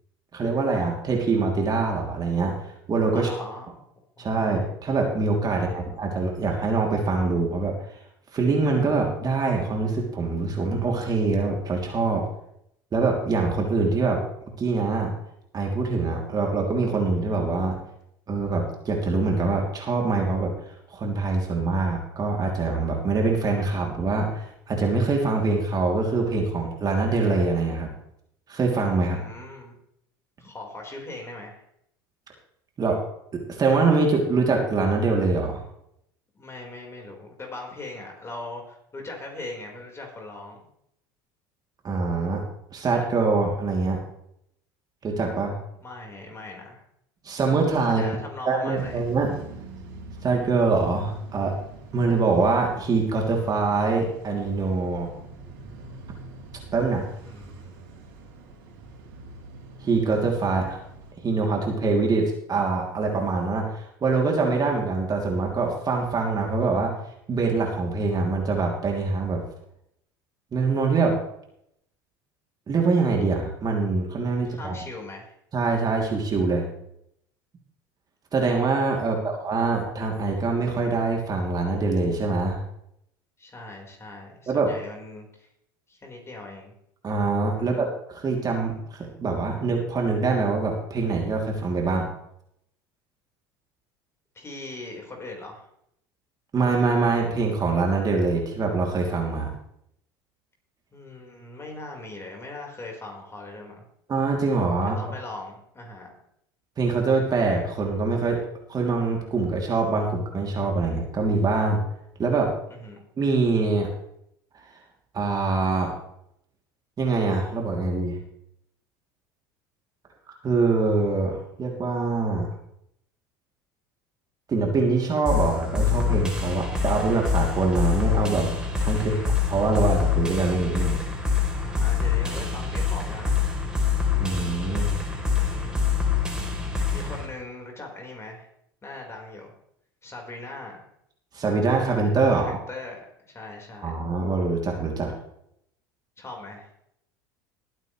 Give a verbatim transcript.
เขาเรียกว่าอะไรอะเทพีมาติด้าหรออะไรเงี้ยวโรก็ชอบใช่ถ้าแบบมีโอกาสนะครับอาจจะอยากให้ลองไปฟังดูเพราะแบบฟีลลิ่งมันก็แบบได้ความรู้สึกผมรู้สึกว่ามันโอเคแล้วแบบเราชอบแล้วแบบอย่างคนอื่นที่แบบเมื่อกี้นะไอพูดถึงอะเราเราก็มีคนหนึ่งที่แบบว่าเออแบบอยากจะรู้เหมือนกันว่าชอบไหมเพราะแบบคนไทยส่วนมากก็อาจจะแบบไม่ได้เป็นแฟนคลับหรือว่าอาจจะไม่เคยฟังเพลงเขาก็คือเพลงของลานาเดลเรยอะไรเงี้ยครับเคยฟังไหมครับ อืมขอขอชื่อเพลงได้ไหมเราแสดงว่าเราไม่รู้จักลานาเดลเลยเหรอไม่ไม่ไม่รู้แต่บางเพลงอ่ะเรารู้จักแค่เพลงไงไม่รู้จักคนร้องอ่า Sad Girl อะไรเงี้ยรู้จักปะ ไม่ไม่นะมันมันเป็ Summertime นทำนองได้ประมาณไหนไหมนะ Sad Girl เหรอเอ่อมันบอกว่า he got the fight and you know แป๊บนึงนะ อืม he got the fight he know how to play with it อ่าอะไรประมาณนั้นนะว่าเราก็จำไม่ได้เหมือนกันแต่ส่วนมากก็ฟังฟังนะเพราะแบบว่าเบสหลักของเพลงอ่ะมันจะแบบไปในทางแบบในทำนองที่แบบ เรียกว่ายังไงดีอ่ะมันค่อนข้างที่จะภาพชิลไหมใช่ใช่ชิวๆเลยแสดงว่าเออแบบว่าทางไอก็ไม่ค่อยได้ฟังลานาเดลเรย์ใช่ไหมใช่ใช่ส่วนแล้วแบบใหญ่มันแค่นิดเดียวเองอ่าแล้วแบบเคยจำเคยแบบว่านึกพอนึกได้ไหมว่าแบบเพลงไหนที่เราเคยฟังไปบ้างที่คนอื่นเหรอไม่ไม่ไม่เพลงของลานาเดลเรย์ที่แบบเราเคยฟังมาอืมไม่น่ามีเลยไม่น่าเคยฟังของเขาเลยด้วยมั้งอ๋อจริงเหรอเดี๋ยวต้องไปลองอ่าฮะเพลงเขาจะแปลกคนก็ไม่ค่อยคนบางกลุ่มก็ชอบบางกลุ่มก็ไม่ชอบอะไรเงี้ยก็มีบ้างแล้วแบบอือหือมีอ่ายังไงอะเราบอกยังไงดี คือเรียกว่าศิลปินที่ชอบอ่ะก็ชอบเพลงเขาอ่ะจะเอาเป็นแบบสากลนะไม่เอาแบบอังกฤษเพราะว่าเราอาจจะคุยกันเรื่องนี้อ่าเดี๋ยวนี้ไปฟังเคป๊อปนะอืมมีคนหนึ่งรู้จักอันนี้ไหมน่าจะดังอยู่ซาบรีนาซาบิน่าคาร์เพนเตอร์เหรอคาร์เพนเตอร์ใช่ใช่อ๋อว่ารู้จักรู้จักชอบไหม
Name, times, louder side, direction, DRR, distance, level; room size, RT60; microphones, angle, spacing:
voice 1, 0.3-3.3 4.2-7.7 8.3-12.2 12.9-14.2 14.6-15.1 15.5-17.8 18.3-20.5 20.9-27.9 28.5-29.2 32.8-33.0 33.3-35.6 41.8-42.4 42.7-44.0 45.0-45.5 47.2-48.0 48.4-49.3 50.2-51.5 51.9-55.1 56.7-57.0 59.8-60.8 61.2-66.9 67.3-69.4 70.5-71.2 72.7-74.7 75.5-76.6 78.3-82.6 84.5-84.7 87.0-92.1 96.5-99.5 104.1-105.0 106.8-108.4 108.7-111.8 112.2-112.5 113.2-113.9 115.1-115.9 117.0-118.2 120.4-122.5 124.5-129.1 129.5-131.0 134.2-134.9 141.3-142.5 143.8-145.1, right 3 dB, 35° right, 0 dB, 3.1 m, -24 dB
voice 2, 3.1-3.8 4.2-4.4 5.5-5.9 29.0-29.8 30.4-31.6 36.3-40.7 45.8-46.8 47.9-49.1 57.2-57.8 74.4-75.3 79.0-79.4 83.4-85.5 85.9-86.7 87.5-87.8 94.3-95.7 100.9-103.8 104.8-106.1 112.7-113.0 128.9-129.3 131.5-133.4 135.3-135.8 136.9-138.5 138.8-139.5 140.0-140.8 142.3-144.0 146.2-146.7, left 2 dB, 25° left, 0 dB, 4.8 m, -40 dB
sound 1, 48.7-61.1, right 2 dB, 75° right, 4.8 m, -44 dB
sound 2, 125.3-137.3, left 6 dB, 5° right, 3.8 m, -25 dB
21.0 x 9.2 x 3.3 m, 0.74 s
hypercardioid pair, 80°, 12 cm